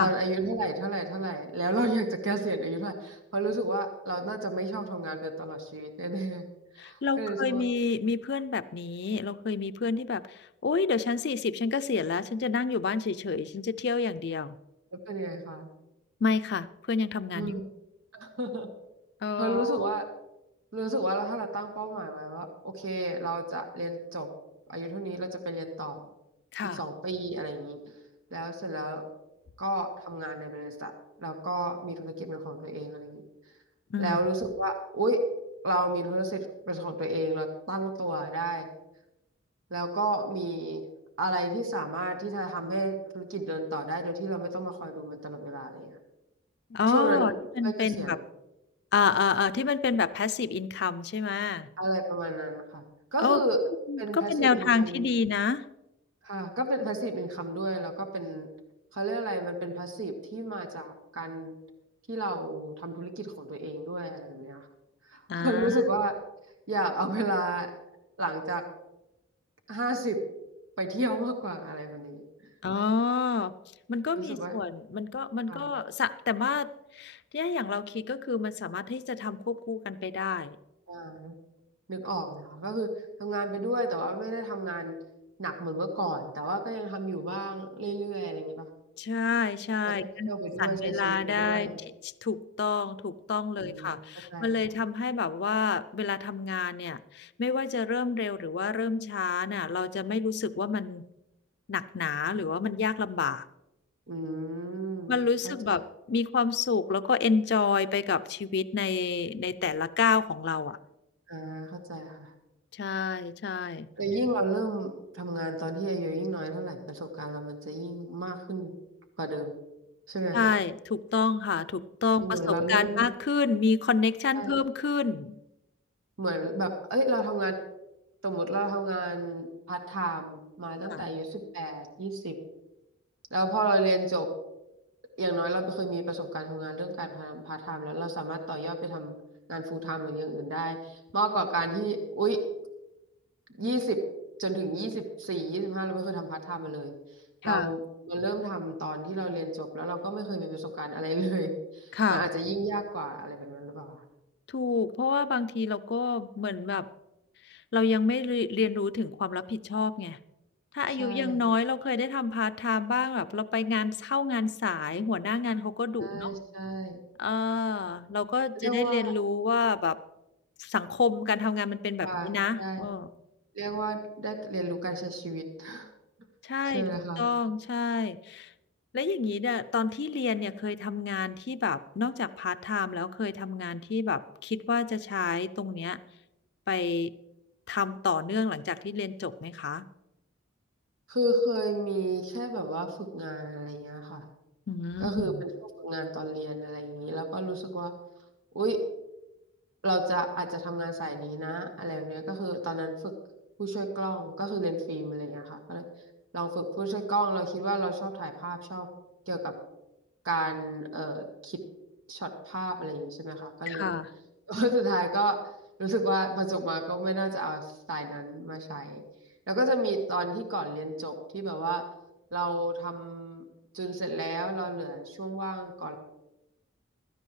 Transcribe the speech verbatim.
ตอนอายุเท่าไร ๆ ๆ แล้วเราอยากจะเกษียณอายุเท่าไร เพราะรู้สึกว่า เราน่าจะไม่ชอบทำงานไปตลอดชีวิตแน่ ๆ เราก็เลเคยมี ยรู้สึกว่า มีเพื่อนแบบนี้ เราเคยมีเพื่อนที่แบบ "อุ๊ย เดี๋ยวฉัน สี่สิบ ฉันเกษียณแล้ว ฉันจะนั่งอยู่บ้านเฉย ๆ ฉันจะเที่ยวอย่างเดียว" แล้วเป็นยังไงคะ? ไม่ค่ะ เพื่อนยังทำงอืานอม ยู่ เเรารู้สึกว่า ออ รู้สึกว่า ถ้าเราตั้งเป้าหมายไว้ว่า โอเค เราจะเรียนจบอายุเท่านี้ เราจะไปเรียนต่อคอ่ีก สอะ ง ปี อะไรอย่างงี้ แล้วเสร็จแล้วก็ทำงานในบริษัท แล้วก็มีธุรกิจเป็นของตัวเอง อะไรงี้ แล้วรู้สึกอืม ว่า อุ๊ย เรามีธุรสิทธิ์เป็นของตัวเอง เราตั้งตัวได้ แล้วก็มีอะไรที่สามารถที่จะทำให้ธุรกิจเดินต่อได้ โดยที่เราไม่ต้องมาคอยดูมันตลอดเวลา อะไรเงี้ย อ๋อ ช่วงนั้นที่มัในกล้เปเ็กษียณ นแบบ อา ๆ ๆ ที่มันเป็นแบบ Passive Income ใช่ไหม? อะไรประมาณนั้นน่ะค่ะ ก็เออ คือเป็น ก็เป็นแนPassive วทางที่Income ดีนะ ค่ะ ก็เป็น Passive Income ด้วย แล้วก็เป็น เขาเรียกอะไร มันเป็น พาสซีฟ ที่มาจากการที่เราทำธุรกิจของตัวเองด้วย อะไรแบบเนี้ยค่ะ อเรารู้สึกว่า า อยากเอาเวลาหลังจาก ห้าสิบ ไปเที่ยวมากกว่า อะไรแบบนี้ อ๋อ มันก็รู้สึกว่า มีส่วน มันก็ มันค่ก็ ะ สะ แต่ว่าเนี่ยอย่างเราคิด ก็คือมันสามารถที่จะทำควบคู่กันไปได้ อา นึกออกเลยค่ะ ก็คือทำงานไปด้วย แต่ว่าไม่ได้ทำงานหนักเหมือนเมื่อก่อน แต่ว่าก็ยังทำอยู่บ้างเรื่อย ๆ อะไรงี้เปล่า? ใช่ ๆ กแล้วก็เที็่ยวไปดส้รรเววย ใช้ลาได้ ชีวิตไปด้วย ท ช ถูกต้อง ถูกต้องเลอืม ยค่ะ เข้าใจมันเลยทำให้แบบว่าเวลาทำงานเนี่ย ไม่ว่าจะเริ่มเร็วหรือว่าเริ่มช้าน่ะ เราจะไม่รู้สึกว่ามันหนักหนา หรือว่ามันยากลำบาก อืม มันรู้เข้สาึกใจ แบบมีความสุข แล้วก็เอนจอยไปกับชีวิตใน ในแต่ละก้าวของเราอะ อา เข้าใจค่ะ ใช่ แต่ๆ ยิ่งเราเริ่มทำงานตอนที่อายุยิ่งน้อยเท่าไร ประสบการณ์เรามันจะยิ่งมากขึ้นกว่าเดิม ใช่ไหมใช่ คะ? ถูกต้องค่ะ ถูกต้อง เหมปืระอนเราเรสบกาิ่ม รณ์มากขึ้น มีคอนเน็กชัใชนเพิ่ม่ ขึ้น เหมือนแบบ เฮ้ย เราทำงาน สมมุติเราทำงานพาร์ตไทม์มาตั้คง่แต่ะ อายุ สิบแปดยี่สิบ แล้วพอเราเรียนจบ อย่างน้อยเราเคยมีประสบการณ์ทำงานเรื่องการทำพาร์ตไทม์ แล้วเราสามารถต่อยอดไปทำงาน full-time หรืออย่างอื่นได้ มากกว่าการที่ อุ๊ย ยี่สิบ จนถึง ยี่สิบสี่ยี่สิบห้า เราไม่เคยทำพาร์ตไทม์มาเลย คเรา ่ะ เราเริ่มทำตอนที่เราเรียนจบ แล้วเราก็ไม่เคยมีประสบการณ์อะไร เลย ค่มันอาจะ จจะยิ่งยากกว่า อะไรแบบนั้นหรือเปล่าคะ? ถูก เพราะว่าบางทีเราก็เหมือนแบบ เรายังไม่ ร เรียนรู้ถึงความรับผิดชอบไง ถ้าอาใชยุยัง่ น้อย เราเคยได้ทำพาร์ตไทม์บ้าง แบบเราไปงาน เข้างานสาย หัวหน้างานเขาก็ดุเนาะ ใช่ เออ ๆ เราก็เจระียกว่า ได้เรียนรู้ว่าแบบสังคมการทำงานมันเป็นแบคบ่ะ นี้นะ ใช่ เออ เรียกว่าได้เรียนรู้การใช้ชีวิต ใช่ ใช่ไหมคถูกต้อะ? ง ใช่ แล้วอย่างงี้เนี่ย ตอนที่เรียนเนี่ยเคยทำงานที่แบบนอกจากพาร์ตไทม์แล้ว เคยทำงานที่แบบคิดว่าจะใช้ตรงเนี้ยไปทำต่อเนื่องหลังจากที่เรียนจบไหมคะ? คือเคยมีแค่แบบว่าฝึกงาน อะไรเงี้ยค่ะ อืก็คือเป็นม ช่วงฝึกงานตอนเรียน อะไรอย่างงี้ แล้วก็รู้สึกว่า อุ๊ย เราจะ อาจจะทำงานสายนี้นะ อะไรแบบเนี้ย ก็คือตอนนั้นฝึกผู้ช่วยกล้อง ก็คือเรียนฟิล์ม อะไรเงี้ยค่ะ ก็เลยลองฝึกผู้ช่วยกล้อง เราคิดว่าเราชอบถ่ายภาพ ชอบเกี่ยวกับการ เอ่อ คิดช็อตภาพ อะไรอย่างงี้ ใช่ไหมคะ ก็คเล่ย ะ ก็สุดท้ายก็รู้สึกว่า พอจบมาก็ไม่น่าจะเอาสายนั้นมาใช้ แล้วก็จะมีตอนที่ก่อนเรียนจบที่แบบว่าเราทำจนเสร็จแล้ว เราเหลือช่วงว่างก่อน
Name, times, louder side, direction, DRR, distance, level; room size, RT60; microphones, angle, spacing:
voice 1, 0.0-6.5 6.8-7.6 15.1-15.7 17.3-17.6 18.1-18.7 19.4-20.0 20.7-24.3 24.7-26.1 26.7-27.8 28.3-29.0 29.6-30.9 31.2-33.2 34.0-35.2 35.6-38.7 39.7-40.8 41.2-46.0 46.9-47.3 47.6-48.2 51.8-52.8 53.1-53.6 54.0-55.1 56.2-58.5 58.9-61.5 62.1-64.7 65.1-66.1 66.7-67.7 68.2-68.6 69.7-70.2 70.8-72.2 74.1-74.6 75.5-75.7 80.9-81.3 81.9-82.9 83.2-85.0 85.4-88.7 89.8-89.9 90.3-91.8 93.6-94.0 94.3-94.5 104.1-105.1 105.4-105.8 111.3-112.3 114.0-118.8 119.2-119.5 120.1-120.5 122.2-123.1 124.3-124.6 126.2-127.6 128.2-132.3 133.3-134.3 135.2-139.2 139.5-142.4 143.6-144.0 144.4-146.9 147.4-147.8 148.1-154.0 161.0-161.4 166.0-167.0 168.6-169.1 172.0-172.3 172.6-172.9 173.5-175.9 176.7-177.2 191.1-194.2 195.0-195.5 195.8-197.9 198.5-198.8 199.8-203.1 203.6-205.8 206.3-208.9 209.3-209.5 210.2-211.6 212.1-213.9 214.5-215.4 215.8-219.0 219.5-221.8 222.3-223.4 223.7-226.0, right 1 dB, 85° right, 5 dB, 1.3 m, -31 dB
voice 2, 6.8-14.5 16.2-17.5 19.2-19.9 26.5-26.8 33.9-34.2 46.7-48.2 48.9-51.7 53.2-53.4 53.9-55.7 65.3-65.8 72.6-73.5 73.9-76.7 76.9-80.6 89.0-90.3 90.6-91.7 92.0-101.0 101.7-103.4 105.1-110.8 112.7-113.9 120.3-125.4 130.8-131.1 147.4-147.7 151.9-152.3 154.5-156.9 157.7-160.2 160.7-166.4 167.2-170.0 170.6-173.1 176.4-176.8 177.2-178.5 178.9-186.0 186.7-187.1 187.7-189.8 194.7-195.4 213.7-214.1, left 5 dB, 55° left, 13 dB, 0.4 m, -28 dB
16.5 x 12.5 x 3.2 m, 0.90 s
head